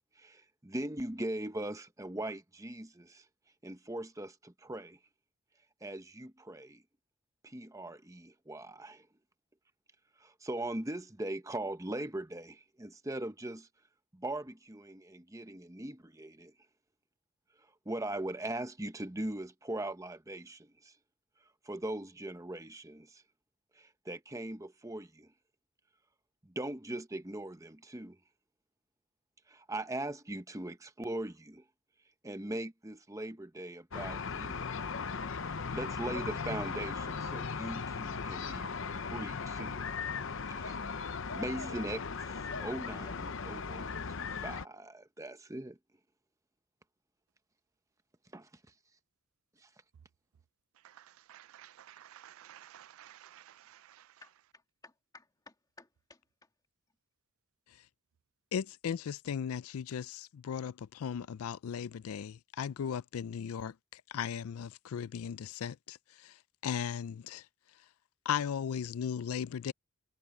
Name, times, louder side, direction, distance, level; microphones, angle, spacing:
voice 1, 0.2-3.3 3.6-5.0 5.8-6.8 7.4-9.1 10.2-13.7 14.1-16.5 17.8-21.0 21.6-23.2 23.7-25.3 26.4-28.2 29.5-31.6 32.2-34.7 35.4-38.7 39.1-39.8 40.5-40.8 41.3-45.8 48.3-48.5 49.6-49.7, right 1 dB, 15° right, 0.9 m, -40 dB
sound 1, 33.9-44.6, left 5 dB, 60° left, 0.8 m, -38 dB
voice 2, 50.8-54.2, right 11 dB, 70° right, 0.4 m, -54 dB
voice 3, 54.2-56.5, left 3 dB, 15° left, 2.0 m, -58 dB
voice 4, 58.5-63.7 64.1-66.0 66.2-66.3 66.6-67.4 68.3-69.7, left 8 dB, 80° left, 0.4 m, -36 dB
head